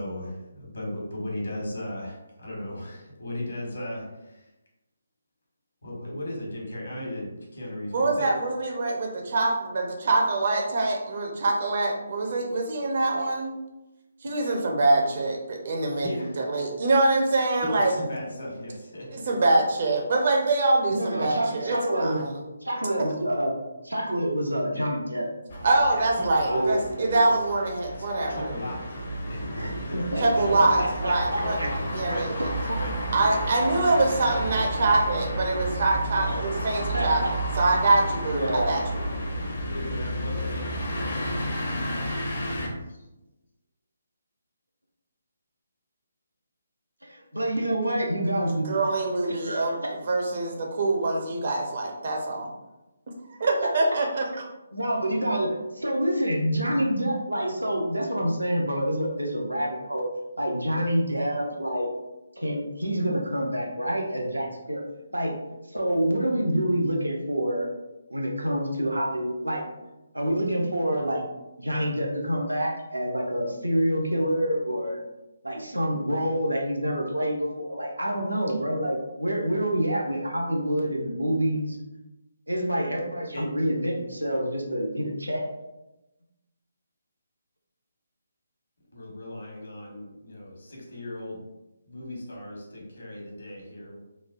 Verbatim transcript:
So, but but when he does, uh, I don't know, when he does, uh, what what is it, Jim Carrey? I did Keanu Reeves. What was that movie right with the chocolate, the chocolate type? The chocolate. What was it? Was he in that one? He was in some bad shit in the mid to late. You know what I'm saying? Like some bad stuff. Yes. Some bad shit, but like they all do some bad shit. It's fine. Chocolate was uh, chocolate was uh, Tom and Jerry. Oh, that's right. That's that was one of his. Whatever. Chocolate, right? Yeah. I, I knew it was something not chocolate, but it was not chocolate. It was fancy chocolate. So I got you, I got you. But you know what? You guys girly movie um, versus the cool ones you guys like. That's all. No, but you got so listen, Johnny Depp, like so that's what I'm saying, bro. It's a it's a rabbit hole. Like Johnny Depp, like can he's gonna come back, right? As Jack Sparrow. Like, so what are we really looking for when it comes to Hollywood? Like, are we looking for like Johnny Depp to come back as like a serial killer or like some role that he's never played before? Like, I don't know, bro. Like, where where are we at with Hollywood and the movies? It's like everybody's trying to reinvent themselves just to get a check. We're relying on, you know, sixty year old movie stars to carry the day here.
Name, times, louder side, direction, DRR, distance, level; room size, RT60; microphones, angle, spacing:
voice 1, 0.0-4.5 5.8-8.3 16.0-16.4 17.6-19.2 24.7-24.9 26.2-26.6 27.9-28.8 29.3-30.0 30.3-30.9 31.4-32.4 32.8-32.9 39.7-41.2 41.8-42.0 42.9-43.0 83.3-83.5 88.9-91.4 91.9-94.0, left 1 dB, 70° left, -2 dB, 1.1 m, -36 dB
voice 2, 7.9-13.5 14.2-17.9 19.1-22.4 25.6-28.5 30.2-31.6 31.9-32.4 33.1-39.1 48.7-52.5 53.3-54.3, right 2 dB, 50° right, 1 dB, 0.6 m, -24 dB
voice 3, 20.9-22.2 22.6-23.5 23.8-25.3 25.6-25.7 26.5-27.3 29.4-31.7 32.1-33.4 34.5-34.7 36.2-36.4 36.9-37.6 38.3-38.8 47.0-48.7 49.3-49.7 53.6-53.7 54.7-60.1 60.4-61.9 62.4-64.8 65.1-65.4 65.7-67.7 68.1-69.7 70.1-71.2 71.6-75.0 75.4-81.8 82.5-85.5, equal, 85° right, -1 dB, 0.7 m, -27 dB
sound 1, 25.5-42.7, equal, 50° left, 0.6 m, -32 dB
3.1 x 2.2 x 2.5 m, 0.99 s
figure-of-eight pair, 145°, 0 cm